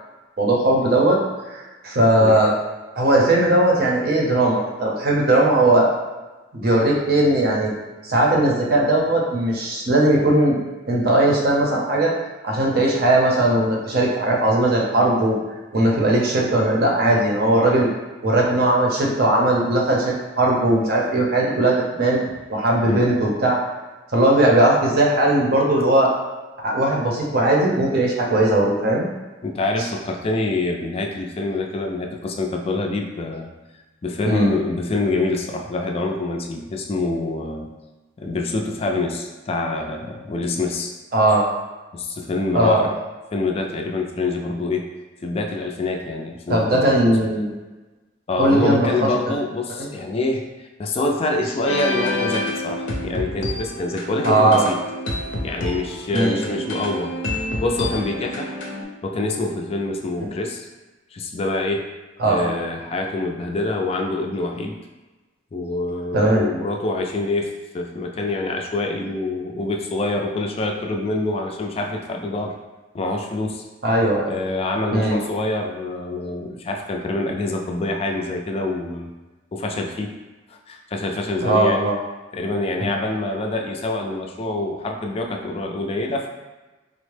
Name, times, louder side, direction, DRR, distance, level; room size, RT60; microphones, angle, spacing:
voice 1, 0.4-1.2 1.5-2.5 3.0-5.9 6.5-7.7 8.0-10.6 10.9-12.1 12.4-15.4 15.7-17.9 18.2-22.2 22.5-23.6 24.1-26.1 26.6-29.1 34.3-34.5 41.1-41.4 42.5-42.9 46.5-47.5 48.4-49.1 49.8-49.9 54.2-54.7 56.1-56.5 62.2-62.5 66.1-66.5 73.8-74.3 74.9-75.2 81.4-81.9 82.8-82.9, right 1 dB, 55° right, -2 dB, 0.6 m, -18 dB
voice 2, 29.4-33.5 34.0-37.7 38.2-40.9 41.9-42.9 43.3-44.9 45.2-47.1 48.3-54.8 55.4-57.2 57.6-58.6 59.0-60.7 61.1-61.9 62.2-64.8 65.5-72.5 72.9-73.6 74.3-79.1 79.5-80.2 80.5-81.9 82.3-86.3, left 2 dB, 30° left, 2 dB, 0.3 m, -25 dB
sound 1, 51.7-58.8, left 1 dB, 90° left, 0.6 m, -28 dB
3.4 x 2.0 x 3.2 m, 1.2 s
head